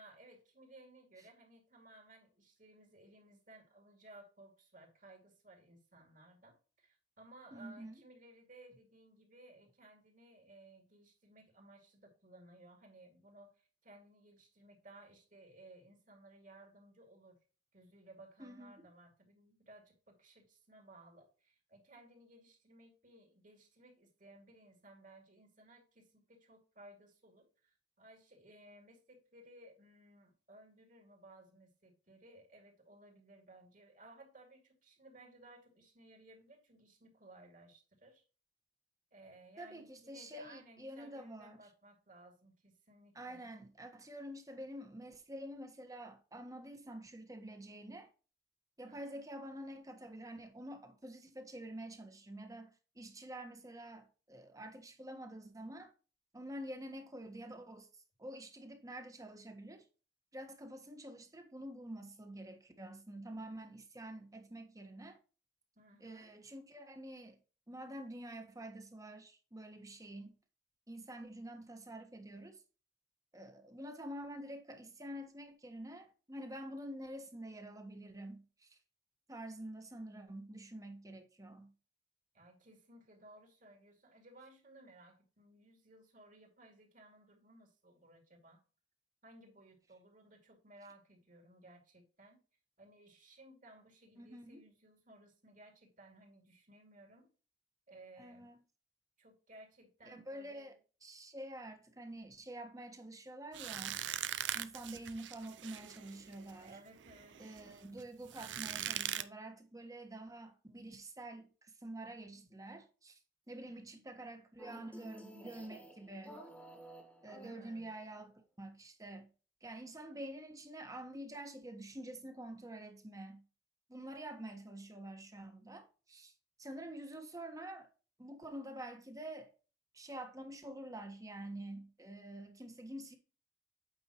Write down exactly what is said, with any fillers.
Ya, evet, kimilerine göre hani tamamen işlerimizi elimizden alacağı korkusu var, kaygısı var insanlarda. Ama Hı e, hı. kimileri de dediğin gibi e, kendini e, geliştirmek amaçlı da kullanıyor. Hani bunu kendini geliştirmek daha işte e, insanlara yardımcı olur gözüyle Hı hı. bakanlar da var. Tabii bu birazcık bakış açısına bağlı. E, kendini geliştirmek bir geliştirmek isteyen bir insan bence insana kesinlikle çok faydası olur. Ayşe, e, meslekleri m, öldürür mü bazı meslekleri? Evet, olabilir bence. Hatta birçok kişinin bence daha çok işine yarayabilir çünkü işini kolaylaştırır. E, Tabii ki Yani işte yine de şey aynen yönü güzel bir de yönden var. bakmak lazım kesinlikle. Aynen. Atıyorum işte benim mesleğimi mesela anladıysam çürütebileceğini, yapay Hı, zeka bana ne katabilir? Hani onu pozitife çevirmeye çalışırım. Ya da işçiler mesela e, artık iş bulamadığı zaman onların yerine ne koyuldu? Ya da o, o işçi gidip nerede çalışabilir? Biraz kafasını çalıştırıp bunu bulması gerekiyor aslında. Tamamen isyan etmek yerine. hı, hı. E, çünkü hani madem dünyaya faydası var böyle bir şeyin, insan gücünden tasarruf ediyoruz. E, Buna tamamen direkt isyan etmek yerine hani ben bunun neresinde yer alabilirim tarzında sanırım düşünmek gerekiyor. Yani kesinlikle doğru söylüyorsun. Acaba şunu da merak ettim. yüz yıl sonra yapay zekanın durumu nasıl olur acaba? Hangi boyutta olur? Onu da çok merak ediyorum gerçekten. Hani şimdiden bu Hı hı. şekildeyse yüz yıl sonrasını gerçekten hani düşünemiyorum. Ee, Evet. Çok Ya gerçekten böyle böyle şey artık hani şey yapmaya çalışıyorlar ya, insan beynini falan okumaya çalışıyorlar. evet, evet. E, duygu katmaya çalışıyorlar. Artık böyle daha bilişsel kısımlara geçtiler. Ne bileyim bir çift takarak rüyanı gör- görmek gibi. E, Hı gördüğün hı. rüyayı algılamak işte. Yani insanın beyninin içine anlayacağı şekilde düşüncesini kontrol etme. Bunları yapmaya çalışıyorlar şu anda. Sanırım yüz yıl sonra bu konuda belki de şey atlamış olurlar yani. E, kimse kimse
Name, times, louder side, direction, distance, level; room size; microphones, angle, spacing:
voice 1, 0.0-17.4 17.7-38.2 39.1-43.5 48.8-49.3 65.8-66.3 82.3-88.6 89.2-92.4 92.8-97.3 97.9-98.5 99.2-100.8 106.6-107.4 113.6-114.0 117.4-117.9, right 1 dB, 45° right, 2.5 m, -59 dB
voice 2, 7.5-8.0 18.4-18.7 39.6-41.6 43.1-48.1 48.8-55.9 56.3-59.9 60.3-65.2 66.0-67.4 67.7-70.3 70.9-72.6 73.3-78.8 79.3-81.7 94.2-94.6 98.2-98.6 100.0-100.7 101.0-104.0 104.5-106.8 107.4-113.2 113.5-116.4 117.2-119.3 119.6-123.4 123.9-126.3 126.6-127.9 128.2-129.5 129.9-133.2, right 1 dB, 20° right, 1.3 m, -48 dB
sound 1, 103.5-109.2, right 11 dB, 80° right, 0.6 m, -41 dB
sound 2, 114.6-118.1, right 1 dB, 10° left, 1.5 m, -54 dB
8.8 x 5.5 x 3.0 m
head